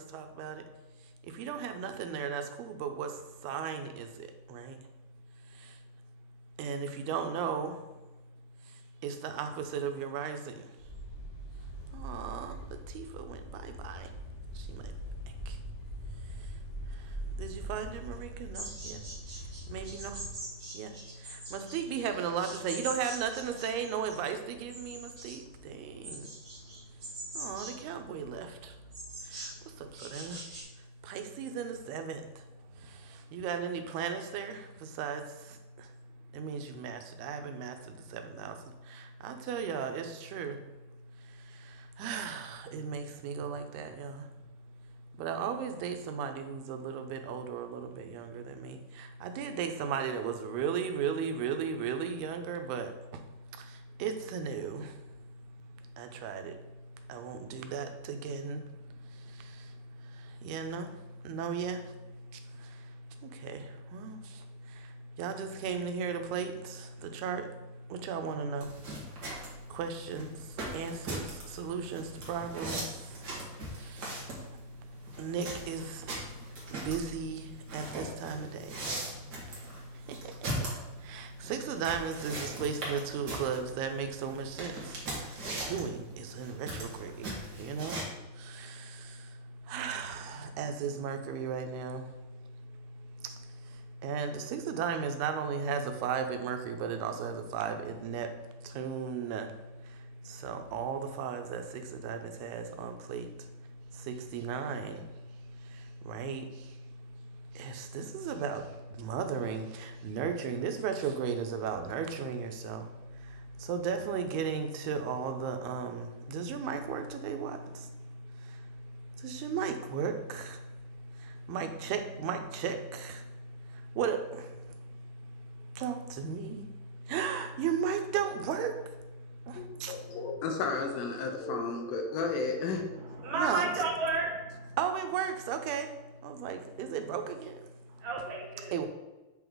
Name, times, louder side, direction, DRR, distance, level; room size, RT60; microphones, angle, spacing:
voice 1, 0.1-0.6 1.4-3.1 3.4-4.1 4.5-4.7 6.6-7.7 9.0-10.4 11.9-12.5 13.0-13.4 13.8-14.0 14.7-14.8 17.4-19.0 19.7-20.1 20.8-20.9 21.5-26.2 27.4-28.5 30.1-30.4 31.1-32.2 33.3-34.6 35.0-35.2 36.3-37.7 38.1-38.5 39.2-40.5 42.0-44.1 45.2-48.8 49.2-52.9 54.0-54.9 56.0-56.5 57.1-58.6 60.5-60.9 61.3-61.8 63.4-63.6 63.9-64.2 65.2-66.5 67.0-67.4 68.0-68.7 69.7-70.3 70.7-71.3 71.6-72.8 75.2-75.8 76.9-77.5 77.7-78.5 81.1-84.7 85.7-87.1 87.6-88.0 89.7-92.0 94.0-98.3 98.8-99.5 100.4-103.3 104.1-105.0 106.1-106.4 107.6-108.6 109.0-112.8 113.7-117.6 119.2-120.6 121.5-123.2 124.0-124.2 125.8-126.7 127.1-128.7 129.8-129.9 133.3-133.7 134.8-135.9 136.2-137.5 138.7-138.9, right 6 dB, 85° right, 6 dB, 2.7 m, -35 dB
sound 1, 10.8-20.3, equal, 40° left, 2.5 m, -42 dB
sound 2, 18.5-30.6, right 2 dB, 30° right, 1.7 m, -44 dB
sound 3, 68.6-88.0, right 1 dB, 50° right, 1.2 m, -40 dB
voice 2, 129.5-132.8, left 4 dB, 80° left, 3 dB, 2.4 m, -33 dB
voice 3, 133.0-134.8 138.0-138.9, right 3 dB, 70° right, 0 dB, 2.3 m, -33 dB
7.9 x 4.0 x 4.5 m, 1.1 s
omnidirectional pair, 4.4 m